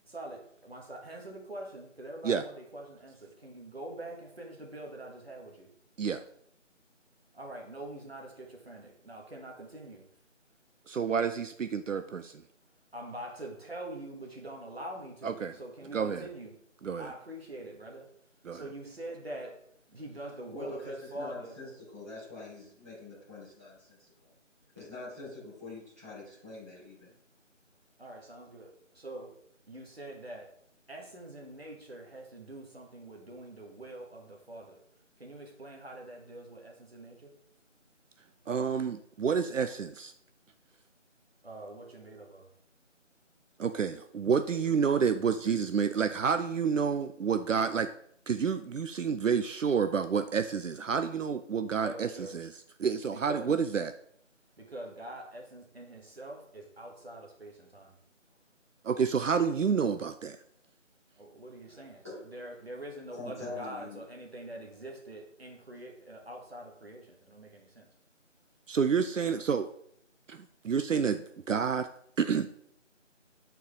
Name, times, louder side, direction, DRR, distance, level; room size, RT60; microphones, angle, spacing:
voice 1, 0.0-5.7 7.3-10.0 12.9-16.5 17.0-18.1 18.5-19.6 19.9-21.6 28.0-29.3 29.7-30.5 30.9-34.8 35.2-37.3 41.4-42.5 51.7-52.4 53.1-53.5 54.6-57.9 61.2-67.9, right 1 dB, 50° right, 0 dB, 1.5 m, -44 dB
voice 2, 10.9-12.4 15.2-15.5 15.9-16.3 16.8-17.1 18.4-18.6 38.5-40.1 43.6-47.9 48.3-53.9 58.8-60.4 68.7-69.7 70.3-71.9 72.2-72.5, right 6 dB, 80° right, 9 dB, 0.5 m, -29 dB
voice 3, 20.5-24.1 24.7-27.1 61.6-62.2 63.1-64.0, left 2 dB, 10° right, -11 dB, 2.0 m, -44 dB
7.6 x 4.6 x 3.6 m, 0.68 s
figure-of-eight pair, 175°, 38 cm